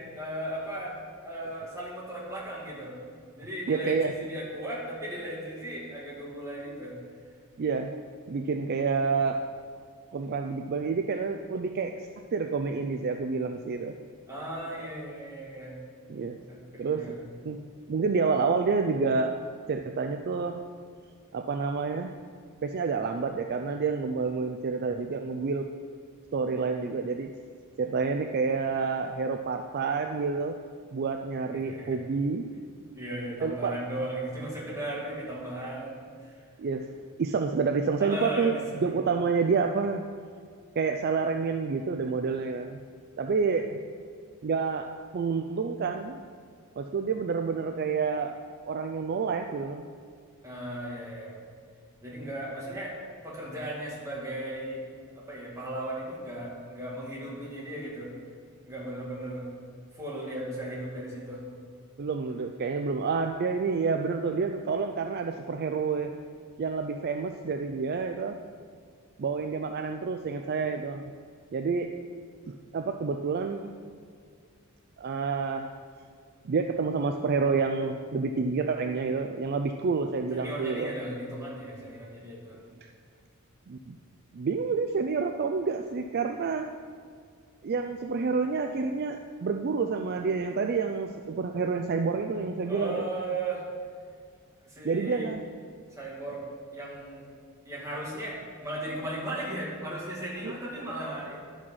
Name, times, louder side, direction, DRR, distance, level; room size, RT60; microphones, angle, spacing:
voice 1, 0.0-3.0 3.4-7.0 14.3-15.7 16.5-17.2 31.5-32.0 32.9-36.4 38.0-38.9 50.4-51.3 52.0-53.0 53.2-54.8 55.1-58.1 58.6-59.5 59.9-61.4 80.3-82.6 92.6-93.6 94.7-95.3 96.0-96.4 96.7-97.3 97.7-101.4, right 1 dB, 15° right, -5 dB, 2.2 m, -36 dB
voice 2, 3.7-4.1 7.6-7.9 8.3-9.4 10.1-12.0 12.3-14.0 14.8-14.9 16.1-16.4 16.8-17.2 17.4-17.6 17.9-19.4 19.7-20.6 21.3-22.1 22.6-25.7 26.3-27.3 27.8-30.6 30.9-32.4 33.4-33.8 36.6-36.9 37.2-40.0 40.8-42.8 43.2-43.8 44.4-46.2 46.8-48.4 48.7-49.8 62.0-66.1 66.6-68.4 69.2-71.0 71.5-71.9 72.5-73.7 75.0-75.7 76.4-80.9 82.8-82.9 83.7-84.0 84.3-86.7 87.6-93.1 94.8-95.4 100.4-100.5, right 4 dB, 45° right, 5 dB, 0.4 m, -28 dB
11.0 x 5.1 x 5.5 m, 2.1 s
head